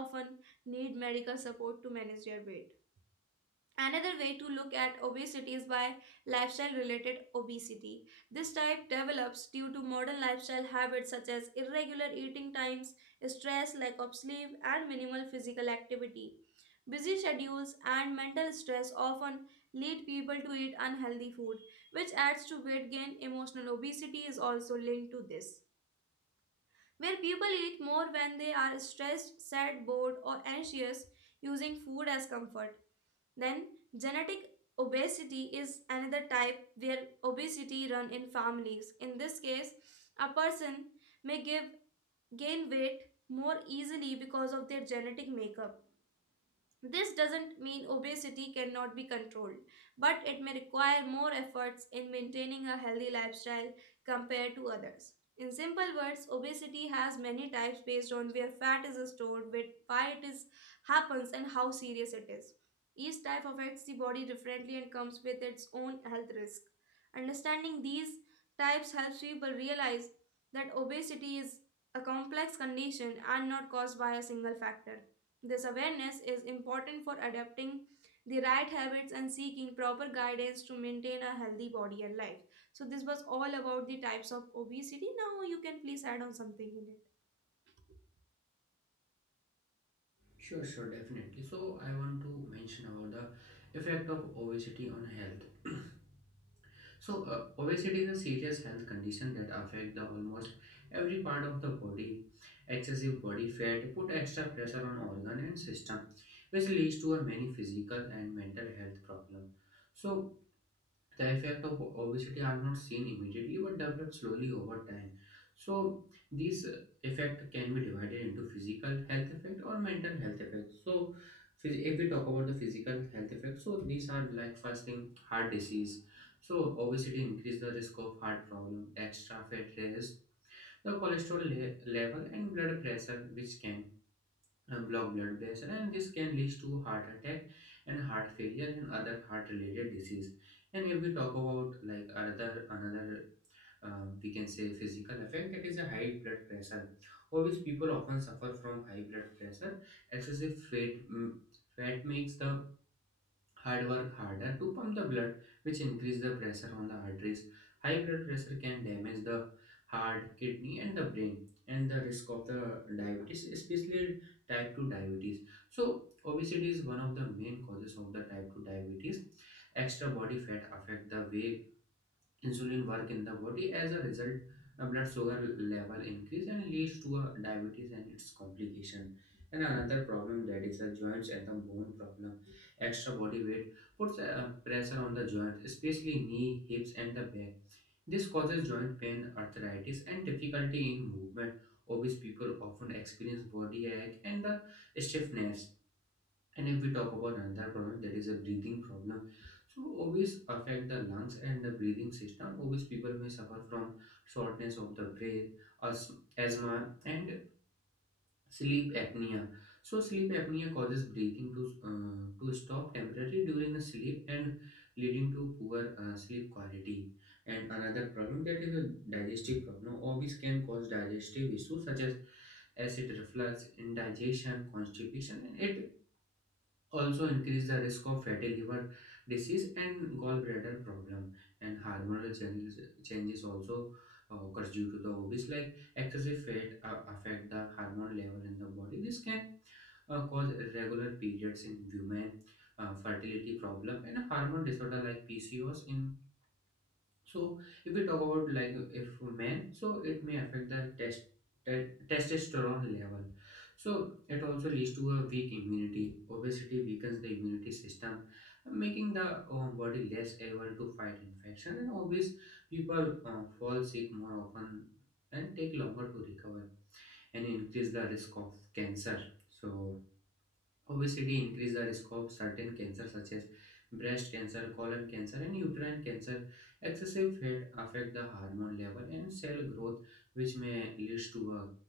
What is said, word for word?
often need medical support to manage their weight. Another way to look at obesity is by lifestyle related obesity. This type develops due to modern lifestyle habits such as irregular eating times, stress, lack of sleep, and minimal physical activity. Busy schedules and mental stress often lead people to eat unhealthy food, which adds to weight gain. Emotional obesity is also linked to this, where people eat more when they are stressed, sad, bored, or anxious, using food as comfort. Then, genetic obesity is another type where obesity run in families. In this case, a person may give gain weight more easily because of their genetic makeup. This doesn't mean obesity cannot be controlled, but it may require more efforts in maintaining a healthy lifestyle compared to others. In simple words, obesity has many types based on where fat is stored, with why it is happens, and how serious it is. Each type affects the body differently and comes with its own health risk. Understanding these types helps people realize that obesity is a complex condition and not caused by a single factor. This awareness is important for adapting the right habits and seeking proper guidance to maintain a healthy body and life. So, this was all about the types of obesity. Now, you can please add on something in it. Sure, sure, definitely. So, I want to mention about the effect of obesity on health. So, uh, obesity is a serious health condition that affects the almost every part of the body. Excessive body fat put extra pressure on organ and system, which leads to a many physical and mental health problem. So, the effect of obesity are not seen immediately but develop slowly over time. So, these uh, effect can be divided into physical health effect or mental health effect. So, phys- if we talk about the physical health effects, so these are like first thing, heart disease. So, obesity increase the risk of heart problem, extra fat raise the cholesterol le- level and blood pressure, which can uh, block blood vessel, and this can lead to heart attack and heart failure and other heart related disease. And if we talk about like other another uh, we can say physical effect, that is a high blood pressure. Obese people often suffer from high blood pressure. Excessive fat mm, fat makes the heart work harder to pump the blood, which increase the pressure on the arteries. High blood pressure can damage the heart, kidney, and the brain, and the risk of the diabetes, especially type two diabetes. So, obesity is one of the main causes of the type two diabetes. Extra body fat affect the way insulin work in the body. As a result, a blood sugar level increase and leads to a diabetes and its complication. And another problem, that is a joints and the bone problem. Extra body weight puts uh, pressure on the joints, especially knee, hips, and the back. This causes joint pain, arthritis, and difficulty in movement. Obese people often experience body ache and the stiffness. And if we talk about another problem, that is a breathing problem. So obese affect the lungs and the breathing system. Obese people may suffer from shortness of the breath, as- asthma, and sleep apnea. So sleep apnea causes breathing to uh, to stop temporarily during the sleep and leading to poor uh, sleep quality. And another problem, that is a digestive problem. Obese can cause digestive issues such as acid reflux, indigestion, constipation, and it also increase the risk of fatty liver disease and gallbladder problem. And hormonal changes changes also uh, occurs due to the obese, like excessive fat uh, affect the hormone level in the body. This can uh, cause irregular periods in women, uh, fertility problem, and a hormone disorder like P C O S in. So if we talk about like if men, so it may affect the test te- testosterone level. So it also leads to a weak immunity. Obesity weakens the immunity system, making the uh, body less able to fight infection. And obese people uh, fall sick more often and take longer to recover, and increase the risk of cancer. So obesity increase the risk of certain cancers such as breast cancer, colon cancer, and uterine cancer. Excessive fat affect the hormone level and cell growth, which may lead to a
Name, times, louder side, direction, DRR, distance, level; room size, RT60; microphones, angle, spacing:
voice 1, 0.0-2.6 3.8-16.3 16.9-19.4 19.7-25.5 27.0-31.0 31.4-32.7 33.4-33.7 33.9-34.5 34.8-40.8 41.2-41.7 42.3-43.0 43.3-45.7 46.8-54.9 55.4-62.4 63.0-66.5 67.1-68.1 68.6-70.1 70.5-71.5 71.9-75.0 75.4-77.8 78.3-87.0, right 4 dB, 55° right, 7 dB, 0.3 m, -37 dB
voice 2, 90.4-95.9 96.7-109.5 109.7-110.3 111.2-130.1 130.5-133.9 134.7-143.2 143.5-151.3 151.8-152.6 153.6-161.4 161.7-171.6 172.4-179.1 179.5-187.8 188.1-191.5 191.9-195.6 196.5-206.1 206.4-207.4 208.5-225.9 226.9-246.1 247.3-251.2 251.7-264.8 265.3-266.7 266.9-269.3 269.5-270.0 270.9-281.7, left 1 dB, 35° right, -2 dB, 0.9 m, -39 dB
3.2 x 2.1 x 2.5 m, 0.40 s
head